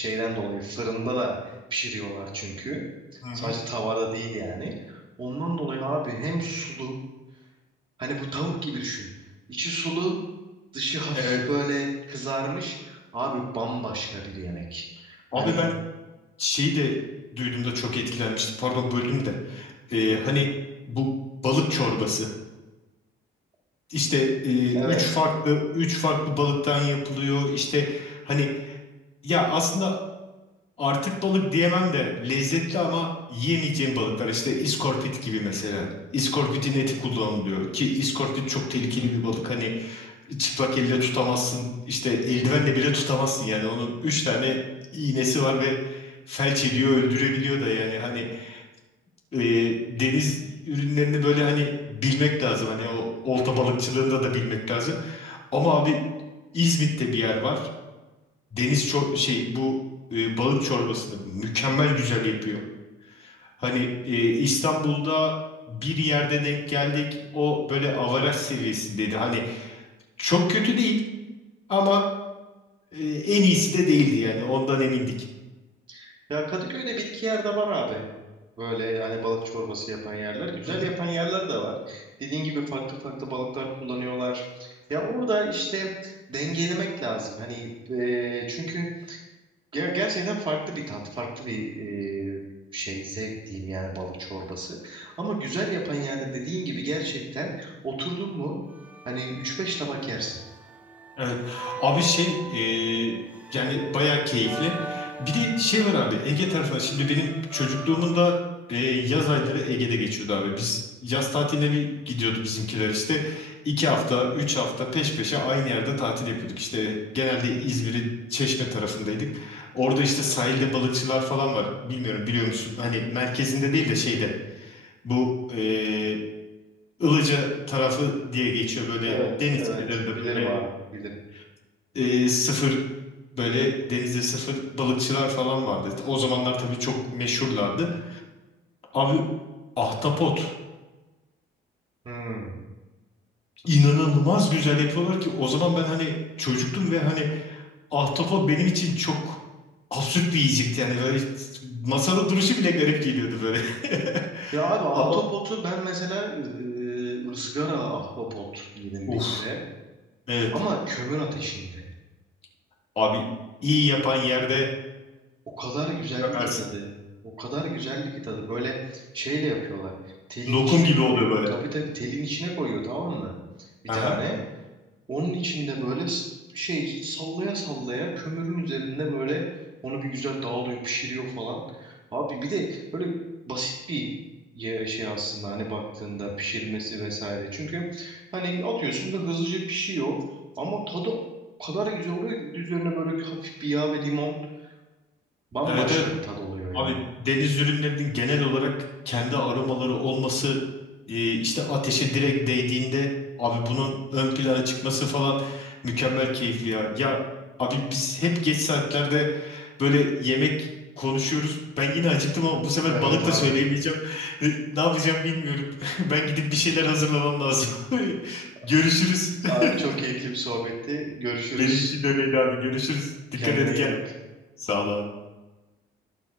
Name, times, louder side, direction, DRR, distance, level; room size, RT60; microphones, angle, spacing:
voice 1, 0.0-2.8 3.1-7.0 8.0-9.1 9.5-10.2 10.7-15.7 24.7-25.0 53.3-53.7 75.9-78.1 78.6-89.2 89.7-92.4 92.7-98.6 99.0-100.4 120.2-120.4 129.1-129.8 130.1-131.1 142.0-142.6 154.5-159.6 160.5-161.8 165.6-166.9 167.2-173.3 173.9-174.4 175.1-176.2 176.5-179.4 179.8-183.1 183.5-184.1 184.5-190.2 190.5-191.2 191.6-194.3 195.5-197.0 212.9-213.5 219.5-221.9 223.4-224.0, right 2 dB, 25° right, -1 dB, 1.5 m, -30 dB
voice 2, 3.2-3.5 11.1-11.4 15.3-15.7 16.4-17.0 17.3-20.5 20.9-21.1 21.4-22.3 23.9-28.8 29.2-30.0 30.8-44.6 44.9-48.6 49.3-56.0 56.5-57.7 58.5-59.7 60.1-62.6 63.1-65.3 65.7-69.8 70.2-71.0 71.7-72.1 72.9-75.1 80.7-80.9 101.2-103.2 103.5-108.4 108.7-126.2 127.0-130.5 131.3-131.4 131.9-132.8 133.4-138.2 138.9-139.2 139.8-140.5 143.6-147.6 147.9-149.4 149.9-155.2 159.1-159.4 160.3-160.5 163.0-163.3 163.6-164.7 166.2-166.6 170.4-171.5 173.9-174.1 195.7-196.0 196.7-198.7 199.1-200.6 201.1-203.1 203.4-207.2 207.6-210.7 211.0-219.7 221.6-223.9 224.6-225.1, left 3 dB, 30° left, -1 dB, 1.8 m, -25 dB
sound 1, 98.7-108.2, right 3 dB, 10° right, 0.4 m, -39 dB
21.0 x 7.6 x 2.4 m, 1.1 s
cardioid pair, 175°, 19 cm